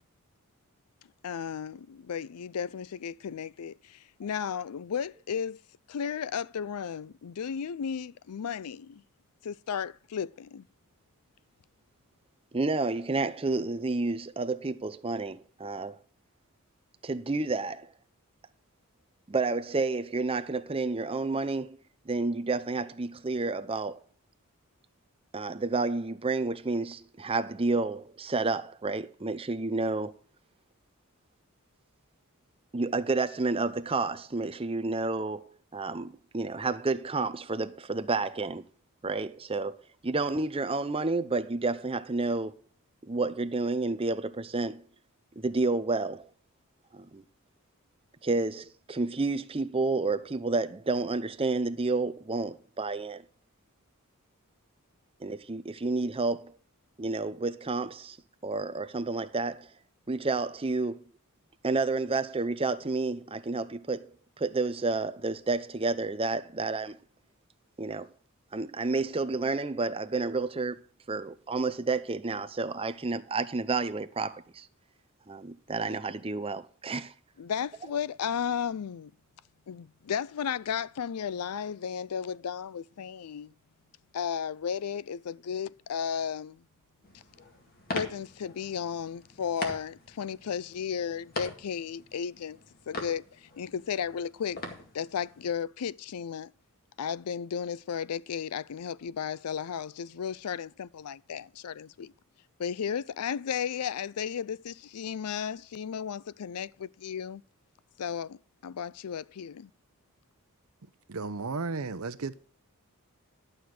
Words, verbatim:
Um, but you definitely should get connected. Now, what is clear up the room? Do you need money to start flipping? No, you can absolutely use other people's money uh, to do that. But I would say if you're not going to put in your own money, then you definitely have to be clear about uh, the value you bring, which means have the deal set up, right? Make sure you know you, a good estimate of the cost. Make sure you know, um, you know, have good comps for the for the back end, right? So you don't need your own money, but you definitely have to know what you're doing and be able to present the deal well. Um, because confused people or people that don't understand the deal won't buy in. And if you if you need help, you know, with comps or, or something like that, reach out to another investor. Reach out to me. I can help you put put those uh, those decks together. That that I'm, you know, I'm, I may still be learning, but I've been a realtor for almost a decade now, so I can I can evaluate properties um, that I know how to do well. That's what um, that's what I got from your live, Vanda. What Don was saying. Uh, Reddit is a good um, presence to be on for twenty plus year, decade agents. It's a good, and you can say that really quick. That's like your pitch, Shima. I've been doing this for a decade. I can help you buy or sell a house. Just real short and simple like that, short and sweet. But here's Isaiah. Isaiah, this is Shima. Shima wants to connect with you. So I brought you up here. Good morning. Let's get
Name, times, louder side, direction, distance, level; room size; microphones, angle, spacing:
voice 1, 1.2-5.6 5.9-9.0 9.4-10.7 77.4-79.1 79.7-83.5 84.1-86.6 87.9-92.6 92.9-94.6 94.9-96.5 97.0-102.1 102.6-107.4 108.0-109.7, left 7 dB, 90° left, 0.4 m, -34 dB
voice 2, 12.5-16.0 17.0-17.9 19.3-21.8 22.1-24.0 25.3-30.1 32.7-35.4 35.7-38.6 39.0-42.5 43.0-44.8 45.4-46.3 46.9-47.2 48.2-53.2 55.2-56.5 57.0-58.2 58.4-59.7 60.1-61.0 61.6-64.1 64.4-67.0 67.8-68.1 68.5-70.8 71.1-74.7 75.3-77.1, right 3 dB, 25° right, 0.6 m, -30 dB
sound 1, 87.0-95.5, left 2 dB, 40° left, 2.1 m, -42 dB
voice 3, 111.1-112.3, right 4 dB, 70° right, 0.7 m, -34 dB
11.5 x 6.6 x 5.9 m
head